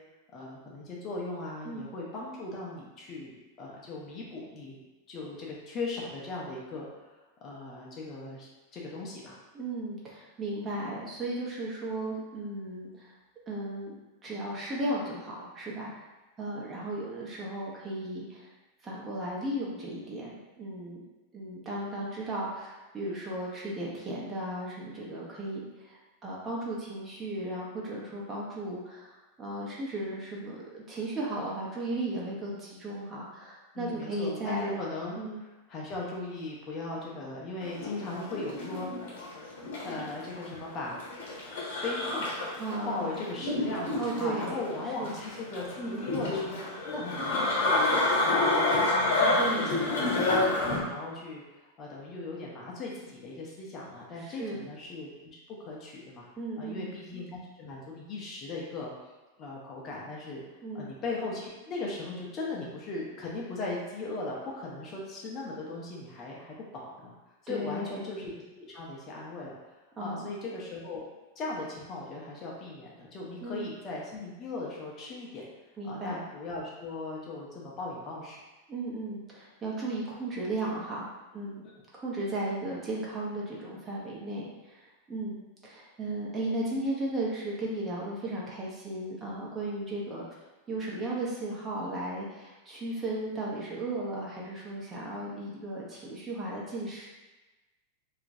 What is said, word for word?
呃，可能一些作用啊，也嗯。会帮助到你去，呃，就弥补你就这个缺少的这样的一个，呃，这个这个东西吧。嗯，明白。所以就是说，嗯，嗯，只要适量就好，是吧？呃，然后有的时候可以反过来利用这一点。嗯，嗯，当当知道，比如说吃一点甜的啊，什么这个可以，呃，帮助情绪，然后或者说帮助呃，甚至什么情绪好的话，注意力也会更集中哈。那嗯，就可以没错。但是在可能嗯。还是要注意，不要这个因为经常会有说，呃，这个什么把微胖啊。化为这个适量嘛，哦，对，啊，然后往往是。在这个自娱乐的时候更然后去，呃，等于又有点麻醉自己的一个思想了，但这种是。呢是是不可取的嘛。呃，因为嗯嗯。毕竟它只是满足你一时的一个，呃，口感，但是，呃，嗯。你背后其实那个时候就真的你不是肯定不再饥饿了，不可能说吃那么多东西你还还不饱的嘛。所以完全对。就是一个心理上的一些安慰了。呃，所以哦。这个时候这样的情况我觉得还是要避免的，就你可以嗯。在心情低落的时候吃一点，呃，但明白。不要说就这么暴饮暴食。嗯嗯，要注意控制量哈。嗯，嗯。控制在一个健康的这种范围内。嗯，呃，诶，那今天真的是跟你聊得非常开心，啊，关于这个用什么样的信号来区分到底是饿了，还是说想要一个情绪化的进食。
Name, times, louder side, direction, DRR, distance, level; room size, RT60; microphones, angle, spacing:
voice 1, 0.3-4.8 5.1-9.4 33.7-35.2 35.7-38.9 39.8-41.3 41.8-42.3 42.8-50.2 50.6-56.3 56.6-58.9 59.4-60.4 60.7-67.2 67.4-69.6 70.0-71.0 71.4-75.5 75.8-78.4, left 2 dB, 30° left, -4 dB, 0.6 m, -38 dB
voice 2, 9.5-13.2 13.5-13.9 14.2-16.1 16.4-18.5 18.8-21.0 21.3-34.8 35.2-35.4 42.6-43.1 44.0-45.1 45.8-46.1 49.4-49.9 54.1-54.7 56.4-57.0 60.6-60.9 67.5-67.9 70.0-70.3 73.4-73.7 75.8-76.2 78.7-81.1 81.3-81.6 81.9-90.2 90.7-97.1, right 1 dB, 20° right, -5 dB, 0.7 m, -35 dB
sound 1, 37.6-50.8, left 2 dB, 55° left, 1.1 m, -29 dB
2.9 x 2.4 x 2.6 m, 1.1 s
figure-of-eight pair, 90°, 0 cm